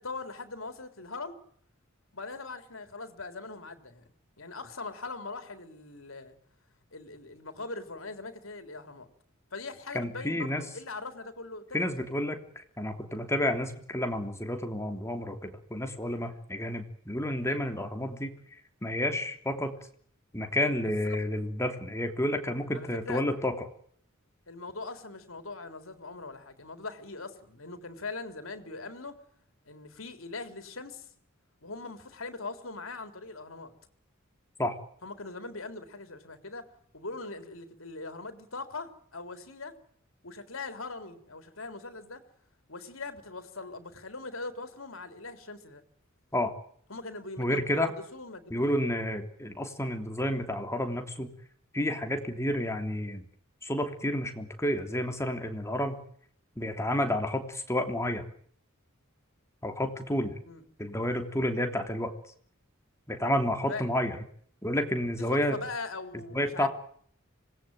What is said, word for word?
تطور لحد ما وصلت للهرم، وبعدها طبعا احنا خلاص بقى زمانهم عدى يعني. يعني اقصى مرحله من مراحل المقابر الفرعونيه زمان كانت هي الاهرامات. فدي حاجه كان بتبين في برضه ايه ناس اللي عرفنا ده كله في ناس تاريخ. بتقول لك، انا كنت بتابع ناس بتتكلم عن نظريات المؤامره وكده، وناس علماء اجانب بيقولوا ان دايما الاهرامات دي ما هياش فقط مكان بالظبط. ل- للدفن، هي بيقول لك كان ممكن ت- فعلا تولد طاقه. الموضوع اصلا مش موضوع نظريه مؤامره ولا حاجه، الموضوع ده حقيقي اصلا، لانه كان فعلا زمان بيؤمنوا ان في اله للشمس، وهم المفروض حاليا بيتواصلوا معاه عن طريق الاهرامات. صح. هم كانوا زمان بيأمنوا بالحاجه شبه شبه كده، وبيقولوا ان ال- ال- الاهرامات دي طاقه او وسيله، وشكلها الهرمي او شكلها المثلث ده وسيله بتوصل بتخليهم يقدروا يتواصلوا مع الاله الشمس ده. اه. هم كانوا وغير بيمجدوه كده بيقدسوه بيقولوا ويمجدوه. ان اصلا الديزاين بتاع الهرم نفسه فيه حاجات كتير، يعني صدف كتير مش منطقيه، زي مثلا ان الهرم بيتعامد على خط استواء معين او خط طول، امم الدوائر الطول اللي هي بتاعت الوقت بيتعامل مع خط فعلا. معين. يقول لك ان دي صدفه زوايا بقى او الزوايا مش عارف. بتاع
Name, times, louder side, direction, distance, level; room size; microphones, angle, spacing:
voice 1, 0.0-1.4 2.1-4.0 4.4-6.3 6.9-9.1 9.5-11.9 20.8-21.2 22.7-23.2 24.5-29.2 29.6-31.1 31.6-33.7 35.0-36.7 36.9-39.7 40.2-42.2 42.7-45.8 46.9-48.8 60.5-60.7 63.7-63.9 65.2-66.7, left 3 dB, 75° left, 3.7 m, -41 dB
voice 2, 9.9-10.6 11.7-12.4 12.8-18.3 18.8-19.7 20.3-23.5 34.6-34.8 46.3-46.5 47.4-47.9 48.5-51.3 51.7-53.2 53.6-56.0 56.6-58.3 59.6-60.4 60.8-62.1 63.1-64.2 64.6-65.6 66.3-66.7, left 1 dB, 15° left, 3.2 m, -30 dB
26.0 x 19.5 x 9.2 m
head